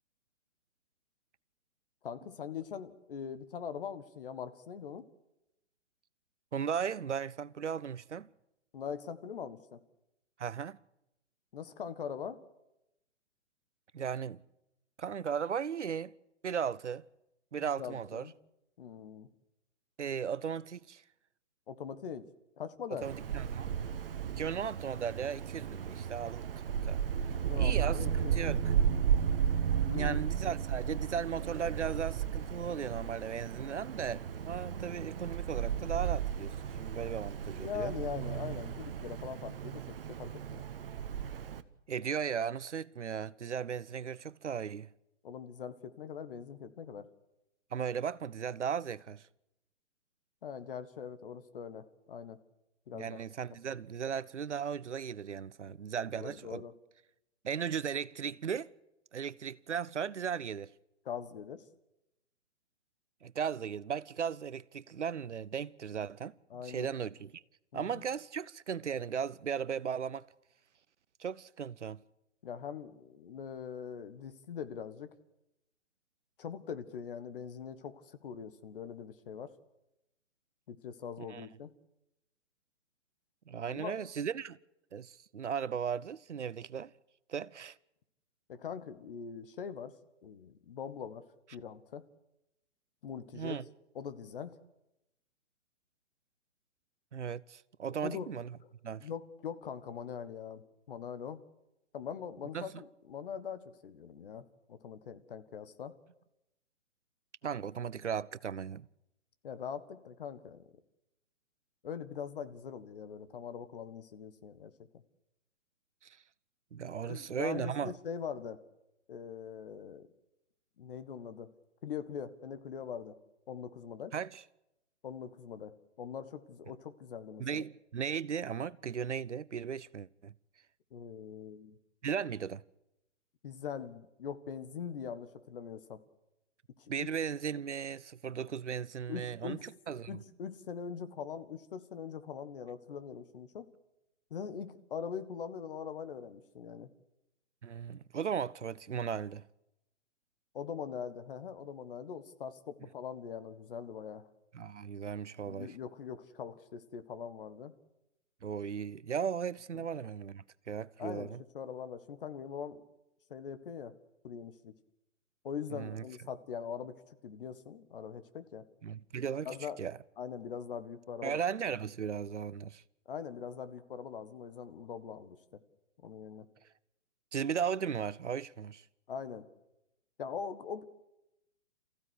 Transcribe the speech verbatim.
Kanka sen geçen e, bir tane araba almıştın ya. Markası neydi onun? Hyundai, Hyundai Accent Blue aldım işte. Hyundai Accent Blue mu almıştın? Hı hı. Nasıl kanka araba? Yani kanka araba iyi. bir nokta altı. bir nokta altı bir altı. motor. Hmm. Ee, otomatik. Otomatik. Kaç model? Otomatik tamam. iki bin on altı model ya. iki yüz bin işte aldım kanka. İyi ya, iki bin altı. sıkıntı yok. Yani İyi. dizel sadece. Dizel motorlar biraz daha sıkıntılı oluyor normalde benzinden de. Ama tabii ekonomik olarak da daha rahat ediyorsun. Şimdi böyle bir avantajı oluyor. Yani yani aynen. Bir iki lira falan fark ediyor. Çok bir şey fark etmiyor. Ediyor ya, nasıl etmiyor? Dizel benzine göre çok daha iyi. Oğlum dizel fiyatı ne kadar? Benzin fiyatı ne kadar? Ama öyle bakma, dizel daha az yakar. Ha, gerçi evet orası da öyle. Aynen. Biraz daha. Yani sen dizel, dizel her türlü daha ucuza gelir yani sana. Dizel bir Doğru araç o. doğru. En ucuz elektrikli. Elektrikten sonra dizel gelir. Gaz gelir. E, gaz da gelir. Belki gaz elektrikten de denktir zaten. Aynen. Şeyden de ucuzdur. Hı Ama hı. gaz çok sıkıntı yani. Gaz bir arabaya bağlamak çok sıkıntı. Ya hem e, riskli de birazcık. Çabuk da bitiyor yani. Benzinliğe çok sık uğruyorsun. Böyle de bir şey var. Litresi az olduğu Hmm. için. Aynen Ama öyle. Sizde ne, e, ne araba vardı? Sizin evdekiler de. e kanka e, şey var. E, Doblo var. bir nokta altı. Hmm. Multijet. O da dizel. Evet. O da Otomatik mi bunlar? yok yok kanka manuel ya. Manuel o. Ya ben ma- manuel, Nasıl? manuel daha çok seviyorum ya. Otomatikten kıyasla. Kanka otomatik rahatlık ama ya. Ya rahatlık da kanka. Öyle biraz daha güzel oluyor ya böyle. Tam araba kullandığını hissediyorsun ya gerçekten. Ya orası Daha öyle öncesinde ama şey vardı. Ee, neydi onun adı? Clio Clio. Bende Clio vardı. on dokuz model. kaç? on dokuz model. Onlar çok güzel. O çok güzeldi mesela. Ne, neydi ama? Clio neydi? bir nokta beş mi? Ee, Güzel miydi o da? dizel yok benzindi yanlış hatırlamıyorsam. İki, üç, bir benzin mi? sıfır nokta dokuz benzin üç, mi? Onun üç, çok fazla mı? üç, üç sene önce falan, üç dört sene önce falan yani hatırlamıyorum şimdi çok. Zaten ilk arabayı kullanmayı ben o arabayla öğrenmiştim yani. Hmm, O da mı otomatik manueldi? O da manueldi. He he, o da manueldi. O start stoplu falandı yani. O güzeldi bayağı. Aa, güzelmiş o olay. Y- Yok, yokuş kalkış desteği falan vardı. O iyi. Ya o hepsinde var hemen hemen artık ya. Aynen Clio'ların. işte şu arabalarla. Şimdi kanka benim babam şeyde yapıyor ya. Kuru yemişlik. O yüzden Hmm, onu sattı yani. O araba küçüktü biliyorsun. Araba hatchback ya. Clio'lar Biraz küçük da ya. aynen biraz daha büyük bir araba lazım. Öğrenci arabası biraz daha onlar. Aynen biraz daha büyük bir araba lazım. O yüzden Doblo aldı işte. Onun yerine. Sizin bir de Audi mi var? A üç mü var? Aynen. Ya o, o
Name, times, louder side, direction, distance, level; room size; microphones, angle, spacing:
voice 1, 2.0-5.1 8.7-9.8 11.5-12.4 17.6-18.3 18.8-19.3 21.7-22.3 22.6-23.1 27.5-28.7 29.8-30.2 37.6-40.6 45.2-47.1 50.4-52.4 52.9-53.2 56.1-56.7 61.0-61.6 66.5-66.9 67.7-68.0 72.4-75.1 76.4-79.5 80.7-81.7 83.7-83.9 88.5-89.9 90.2-91.2 91.5-92.0 93.0-93.6 93.9-94.5 98.0-98.3 99.0-101.4 101.9-105.9 109.4-110.6 111.8-115.0 117.1-118.6 119.1-120.1 120.8-121.5 121.8-123.1 123.5-124.1 125.0-127.6 130.9-131.8 133.4-136.0 136.8-137.1 139.1-139.7 140.1-143.7 144.3-146.9 150.5-154.3 155.4-157.7 159.7-159.9 161.0-162.8 163.3-163.9 164.2-164.7 165.4-168.6 169.4-169.8 170.2-171.4 173.1-175.6 176.0-176.4 179.1-179.5 180.2-180.8, left 7 dB, 50° left, 1.7 m, -42 dB
voice 2, 6.5-8.3 10.4-10.8 13.9-14.4 15.0-16.1 16.4-17.1 17.5-18.3 20.0-21.0 22.9-23.7 24.3-27.0 27.6-28.6 29.9-37.9 41.9-44.9 47.7-49.3 52.9-56.6 57.4-58.7 59.1-60.7 63.2-66.3 66.6-67.4 67.7-70.2 71.2-72.0 81.3-81.5 83.5-84.6 84.9-86.9 87.3-87.7 93.3-93.6 97.1-98.6 98.8-99.1 102.5-102.7 107.4-108.9 116.0-116.2 116.7-117.9 124.1-124.4 127.4-130.3 132.0-132.6 136.9-140.2 147.6-149.4 154.5-155.8 158.4-161.4 165.7-166.0 168.8-170.0 171.2-172.8 177.3-178.8, right 7 dB, 75° right, 0.7 m, -36 dB
Wind, 23.0-41.6, right 8 dB, 50° right, 1.2 m, -34 dB
28.0 x 15.0 x 8.3 m
figure-of-eight pair, 130°, 36 cm